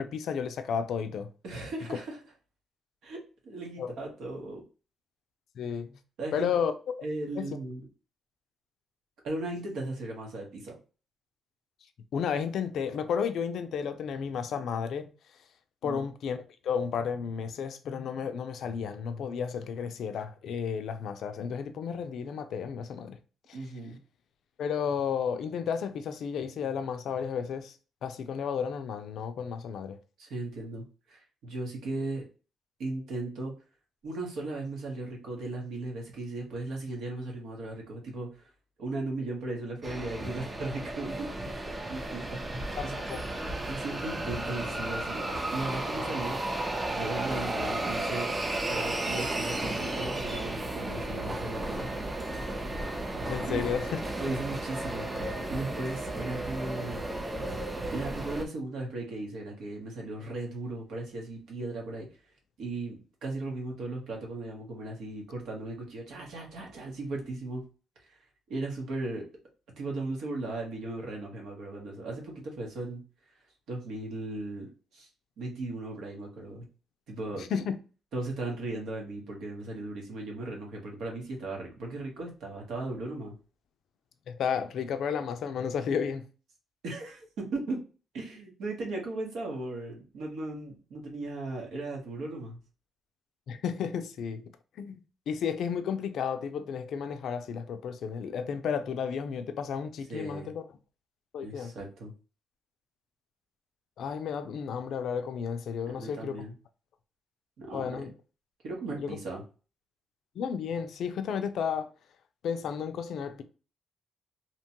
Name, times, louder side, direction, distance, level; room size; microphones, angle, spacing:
voice 1, 0.0-1.3 3.8-3.9 5.6-5.9 6.3-6.7 7.4-7.5 12.1-15.1 15.8-16.4 16.6-23.2 23.5-23.6 24.6-27.7 28.0-30.0 42.8-43.2 53.3-54.0 77.4-77.8 84.3-86.2 93.5-94.4 94.8-100.6 101.3-101.7 104.0-106.4 107.7-108.1 109.0-109.2 110.4-111.9 112.4-113.4, left 7 dB, 70° left, 0.4 m, -32 dB
voice 2, 1.4-2.2 3.0-4.6 6.2-6.5 7.0-7.8 9.2-10.7 15.8-16.1 23.5-24.0 30.2-32.2 32.8-33.5 34.0-38.5 38.8-41.6 41.9-43.0 43.6-45.3 45.5-46.4 46.9-48.3 48.7-51.9 53.5-53.6 54.2-55.1 55.5-57.0 57.9-62.1 62.6-67.6 68.0-68.2 68.5-69.2 69.8-73.0 73.7-74.7 74.9-75.1 75.4-76.7 77.1-77.5 78.1-83.3 86.8-87.8 88.1-92.6 100.1-100.5 101.4-102.1 106.0-106.5 107.6-108.1 108.6-109.4, right 2 dB, 75° right, 1.0 m, -37 dB
sound 1, 39.8-58.4, right 1 dB, 25° right, 0.5 m, -34 dB
2.8 x 2.2 x 2.8 m
cardioid pair, 90°, 0 cm